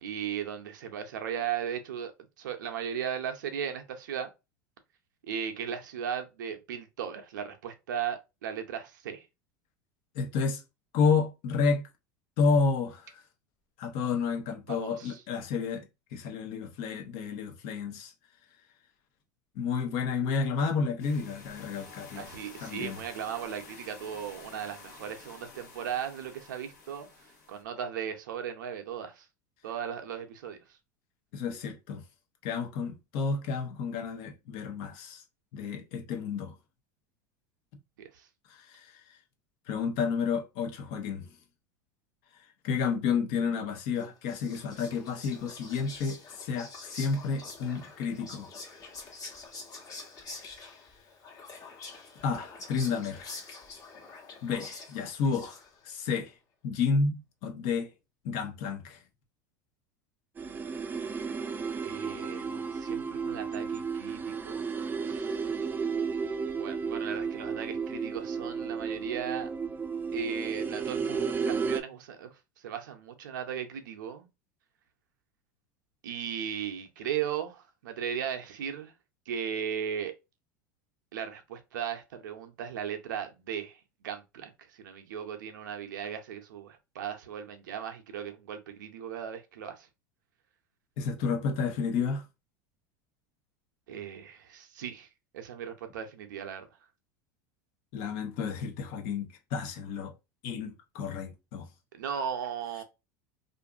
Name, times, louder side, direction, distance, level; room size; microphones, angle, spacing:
voice 1, 0.0-2.1 2.4-4.3 5.2-9.2 14.7-15.2 22.2-27.1 27.5-29.3 29.6-30.6 38.0-38.2 61.8-64.6 65.0-65.5 66.6-69.5 70.1-72.3 72.6-74.3 76.0-78.9 79.3-80.1 81.1-89.9 93.9-95.1 95.3-96.7 101.9-102.8, right 8 dB, 80° right, 0.6 m, -37 dB
voice 2, 10.1-10.6 10.9-11.9 12.4-13.1 13.8-15.9 16.1-18.1 19.6-22.3 22.6-23.0 31.3-32.0 32.4-35.2 35.5-36.5 38.5-38.9 39.7-41.3 42.6-48.5 50.3-50.4 52.2-53.4 54.4-56.3 56.6-57.9 58.2-59.0 91.0-92.2 97.9-100.1 100.4-101.7, left 5 dB, 60° left, 0.8 m, -31 dB
sound 1, 21.0-27.6, left 4 dB, 80° left, 1.0 m, -50 dB
Whispering, 44.0-55.9, left 3 dB, 35° left, 1.0 m, -46 dB
Ukelele Drone, 60.4-71.8, right 5 dB, 20° right, 0.4 m, -33 dB
2.5 x 2.5 x 2.4 m
hypercardioid pair, 95°, 10 cm